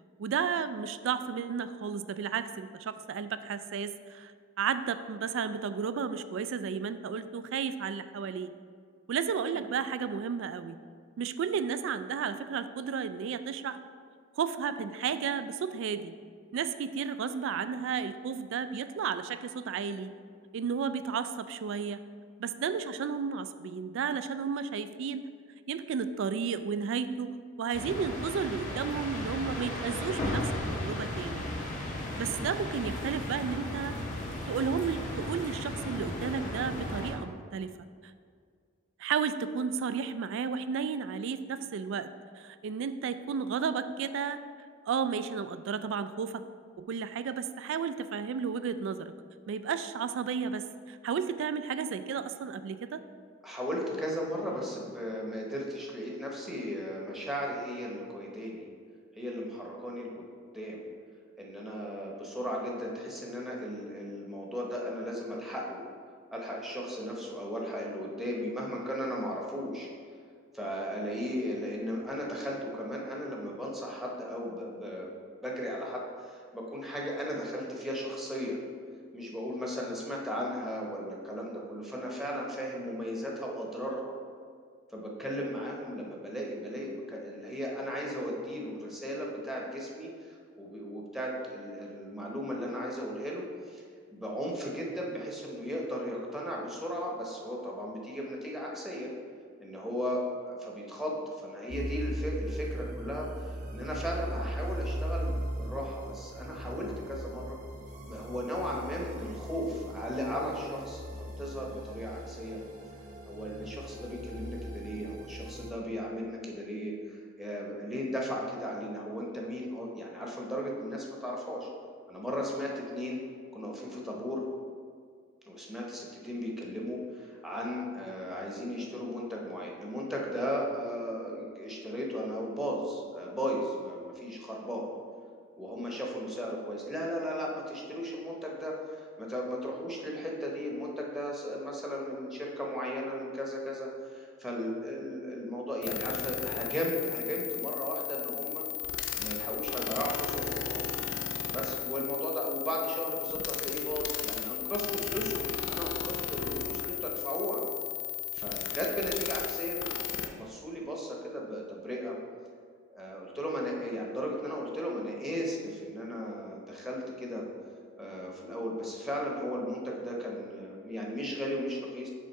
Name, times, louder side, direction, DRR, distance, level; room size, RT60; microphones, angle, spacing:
voice 1, 0.2-4.3 4.6-8.5 9.1-10.8 11.2-13.8 14.4-16.1 16.5-20.1 20.5-22.0 22.4-25.2 25.7-31.5 32.2-33.9 34.5-37.7 39.0-42.1 42.4-44.4 44.9-46.4 46.8-49.1 49.5-53.0, right 6 dB, 65° right, 12 dB, 0.3 m, -33 dB
sound 1, 27.7-37.1, left 1 dB, 40° left, 1.0 m, -35 dB
voice 2, 53.4-58.7 59.1-60.2 60.5-60.9 61.4-65.8 66.3-69.9 70.5-75.1 75.4-78.6 79.1-84.1 84.9-93.8 94.1-99.1 99.6-107.5 108.1-111.0 111.4-112.6 113.3-121.7 122.1-123.2 123.5-124.4 125.4-134.8 135.6-148.6 149.1-150.9 151.5-157.7 158.3-162.2 162.9-167.4 168.0-172.1, equal, ahead, -3 dB, 0.9 m, -36 dB
sound 2, 101.7-115.7, equal, 40° right, 0.8 m, -39 dB
sound 3, 145.8-160.3, left 9 dB, 60° left, 0.4 m, -35 dB
6.7 x 3.7 x 4.5 m, 2.1 s
head